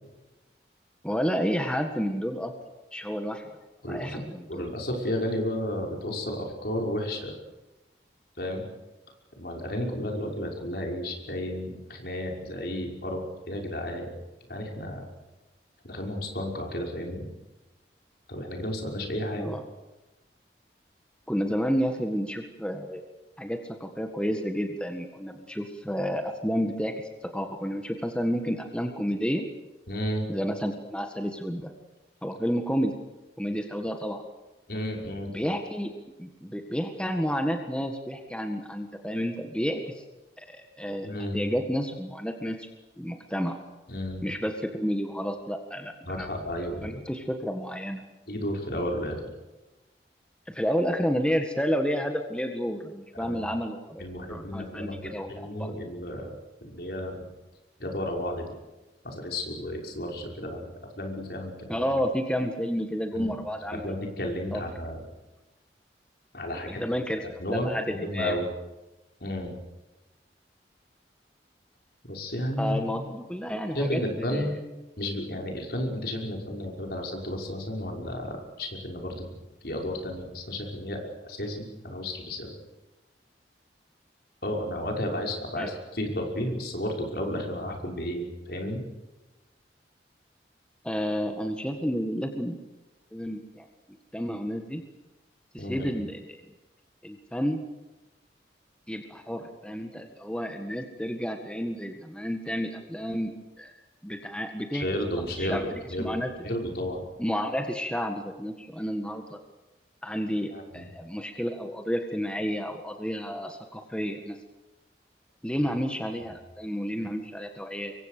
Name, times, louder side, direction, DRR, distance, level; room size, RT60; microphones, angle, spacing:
voice 1, 1.0-2.5 2.9-3.5 3.9-4.6 19.4-19.6 21.3-23.0 23.4-27.1 27.3-29.5 30.3-31.7 32.2-32.9 33.4-34.2 35.3-35.9 36.2-40.0 40.4-42.7 43.0-43.5 44.2-46.3 46.8-48.0 50.5-54.0 54.3-55.7 61.7-64.0 64.5-64.6 66.6-68.3 72.6-74.5 85.6-85.7 90.8-92.6 93.1-93.6 94.1-94.8 95.5-96.2 97.0-97.6 98.9-103.7 104.0-104.8 105.4-105.6 106.0-106.3 107.2-109.4 110.0-114.4 115.4-117.9, equal, 5° left, 4 dB, 1.7 m, -30 dB
voice 2, 3.8-4.2 4.5-7.3 8.4-8.7 9.4-13.2 13.5-14.1 14.5-15.1 15.8-17.3 18.3-19.6 29.9-30.3 34.7-35.3 41.0-41.4 43.9-44.2 46.1-46.9 48.3-49.2 53.1-53.4 54.0-57.2 57.8-58.5 59.0-60.7 61.0-61.9 63.1-63.3 63.8-65.0 66.3-66.8 67.4-68.5 69.2-69.5 72.0-72.8 73.7-74.5 75.0-79.3 79.6-81.0 81.2-82.5 84.4-88.8 95.6-95.9 104.7-106.2 106.4-107.0 110.5-110.9, left 1 dB, 60° left, 1 dB, 5.9 m, -32 dB
26.0 x 23.5 x 6.8 m, 1.1 s
head